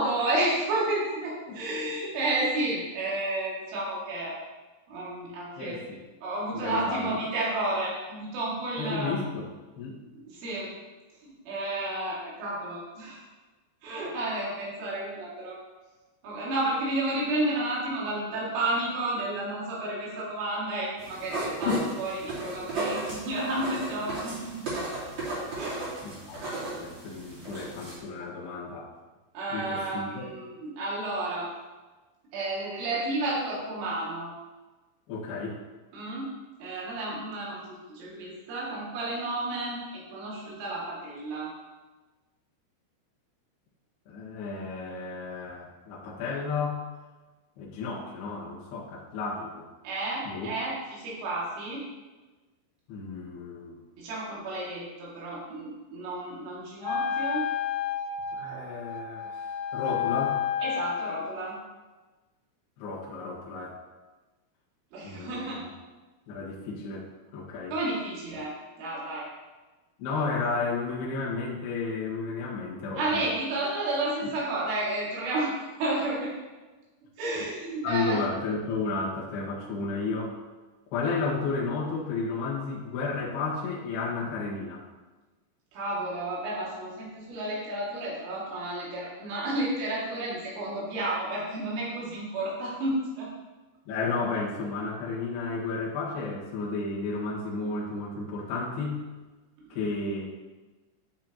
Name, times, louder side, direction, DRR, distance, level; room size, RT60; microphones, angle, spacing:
voice 1, 0.0-4.4 4.9-5.8 6.2-9.1 10.1-10.7 11.2-13.2 13.8-15.6 16.2-24.7 25.5-26.0 29.3-31.5 32.3-34.3 35.9-36.3 36.6-41.5 49.8-51.8 54.0-57.5 60.6-61.6 64.9-65.6 67.7-69.3 72.9-75.5 75.8-76.3 77.2-78.2 85.7-93.3, right 2 dB, 75° right, -6 dB, 5.0 m, -31 dB
voice 2, 5.6-6.0 6.5-7.2 8.8-9.5 9.8-10.0 21.6-21.9 26.0-28.9 29.5-30.3 35.1-35.6 44.1-46.8 47.6-49.6 50.2-50.6 52.9-53.8 58.3-59.4 59.7-60.4 62.8-63.8 65.0-65.7 66.3-67.0 67.3-67.7 70.0-73.3 74.2-74.3 77.8-80.3 80.9-84.8 93.9-99.0 99.7-100.3, left 4 dB, 60° left, -5 dB, 3.3 m, -32 dB
sound 1, 21.0-28.0, right 2 dB, 40° right, 3.9 m, -35 dB
Wind instrument woodwind instrument, 56.8-61.4, left 8 dB, 80° left, 2.9 m, -31 dB
12.5 x 6.2 x 3.1 m, 1.2 s
omnidirectional pair, 5.8 m